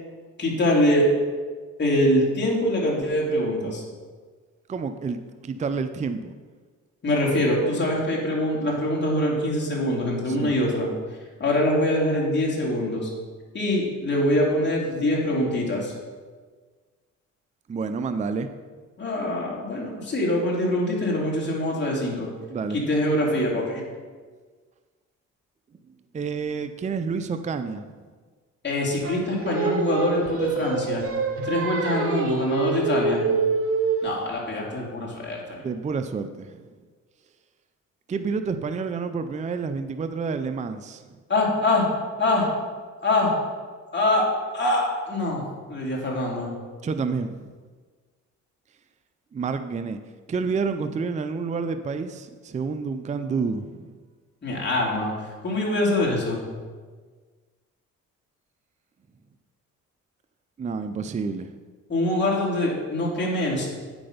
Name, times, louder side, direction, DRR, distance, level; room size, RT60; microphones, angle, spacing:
voice 1, 0.4-1.1 1.8-3.8 7.0-10.9 11.4-13.1 13.5-15.9 19.0-22.3 22.7-23.8 28.6-31.0 31.4-33.3 34.0-35.6 41.3-41.9 42.2-42.5 43.0-43.3 43.9-44.3 44.5-45.4 45.7-46.5 54.4-55.1 55.4-56.4 61.9-63.7, left 1 dB, 35° left, -3 dB, 2.8 m, -24 dB
voice 2, 4.7-6.3 10.3-10.5 17.7-18.5 22.5-22.8 26.1-27.8 35.6-36.7 38.1-41.1 46.8-47.5 49.3-50.0 50.3-54.0 60.6-61.5, right 5 dB, 25° right, 8 dB, 0.5 m, -29 dB
Singing, 29.0-34.2, right 5 dB, 45° right, 1.2 m, -26 dB
8.6 x 6.0 x 5.1 m, 1.5 s
cardioid pair, 90°, 30 cm